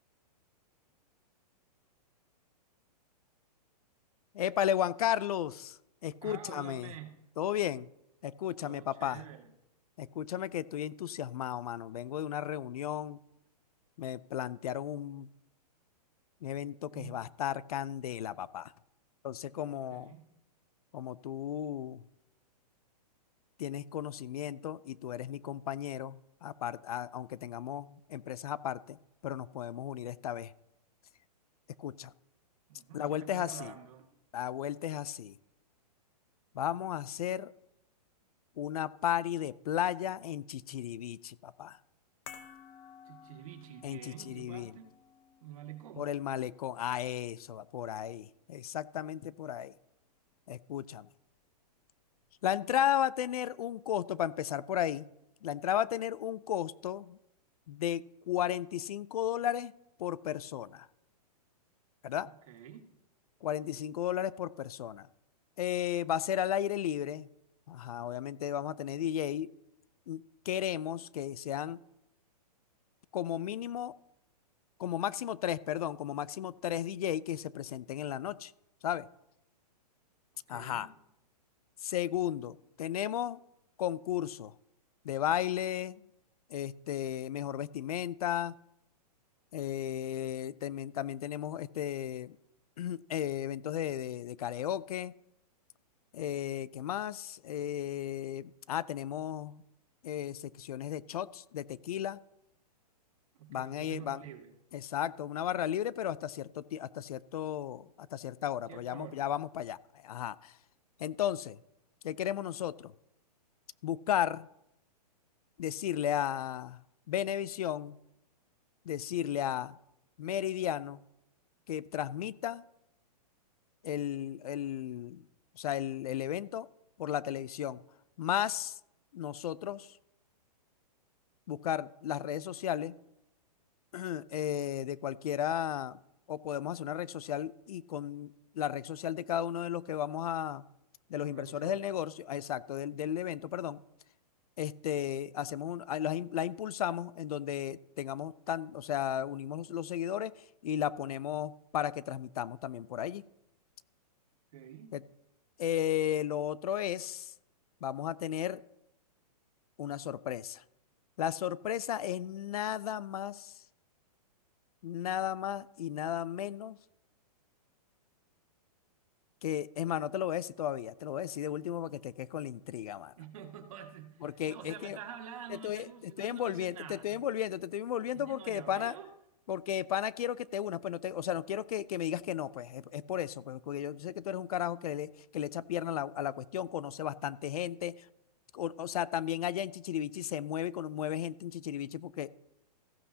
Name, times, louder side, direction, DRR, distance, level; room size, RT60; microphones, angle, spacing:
voice 1, 4.3-5.8 6.0-6.9 7.4-7.9 8.2-9.2 10.0-13.2 14.0-15.3 16.4-18.7 19.2-20.1 20.9-22.0 23.6-29.0 29.2-30.5 31.8-32.1 32.9-33.7 34.3-35.3 36.5-37.5 38.6-41.8 43.8-44.7 46.0-49.7 50.5-51.1 52.4-55.0 55.4-57.2 57.7-59.7 60.0-60.9 62.0-62.3 63.4-65.1 65.6-67.3 67.7-69.5 70.1-71.8 73.1-73.9 74.8-78.5 78.8-79.1 80.5-80.9 81.8-83.4 83.8-84.5 85.0-86.0 86.5-88.5 89.5-92.4 92.8-95.1 96.1-99.6 100.0-102.2 103.5-104.2 104.7-109.8 110.0-110.5 111.0-111.6 112.0-112.9 113.8-114.5 115.6-116.8 117.1-118.0 118.9-119.8 120.2-121.0 121.7-122.6 123.8-125.2 125.6-126.7 127.0-127.8 128.2-128.8 129.1-130.0 131.5-133.0 133.9-136.0 136.3-140.6 141.1-143.8 144.6-150.3 150.6-153.2 154.9-155.0 155.6-157.3 157.8-158.6 159.8-160.6 161.2-163.6 164.8-166.8 169.4-173.1 174.2-175.0 175.5-178.9 179.5-188.1 188.5-192.3, left 11 dB, 60° left, 19 dB, 0.5 m, -34 dB
voice 2, 6.2-7.1 8.6-9.5 16.9-17.2 19.7-20.3 32.7-34.1 43.0-44.9 45.4-46.1 62.2-62.8 80.5-80.9 103.3-104.5 108.7-109.2 141.2-141.8 154.5-154.9 173.2-177.2 178.1-179.1, right 9 dB, 55° right, 4 dB, 1.9 m, -48 dB
sound 1, 42.3-48.7 48.9-49.1, left 8 dB, 25° left, 0.8 m, -56 dB
15.5 x 15.0 x 2.8 m, 0.84 s
hypercardioid pair, 155°, 21 cm